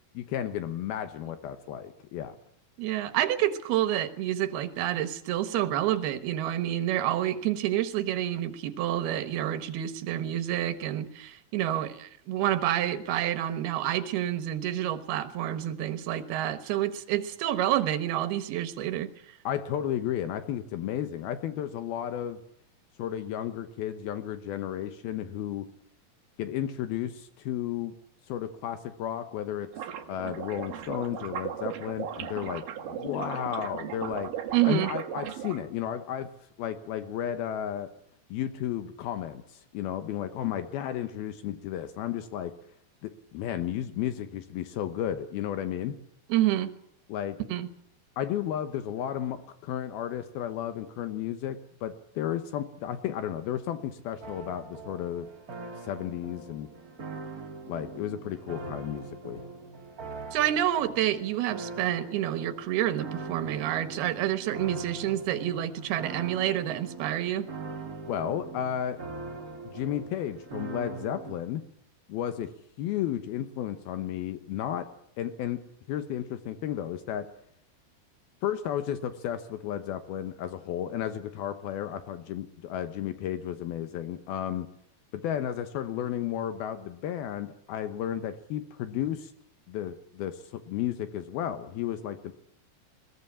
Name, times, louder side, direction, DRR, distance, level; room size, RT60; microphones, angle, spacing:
voice 1, 0.1-2.4 19.4-22.4 23.0-25.7 26.4-27.9 28.3-29.7 30.1-34.3 34.7-36.3 36.6-37.9 38.3-42.5 43.0-46.0 47.1-47.4 48.2-55.3 55.8-56.7 57.7-59.4 68.1-69.0 69.7-71.6 72.1-72.5 72.8-74.9 75.2-75.6 75.9-77.3 78.4-84.7 85.1-89.3 89.7-92.3, left 10 dB, 80° left, 10 dB, 2.9 m, -33 dB
voice 2, 2.8-19.1 34.5-34.9 46.3-46.8 47.5-47.7 60.3-67.5, right 12 dB, 85° right, 11 dB, 3.2 m, -28 dB
sound 1, 29.7-35.6, right 9 dB, 70° right, 3.0 m, -37 dB
sound 2, 54.2-71.3, right 4 dB, 35° right, 1.6 m, -42 dB
21.0 x 19.5 x 8.6 m, 0.69 s
omnidirectional pair, 4.4 m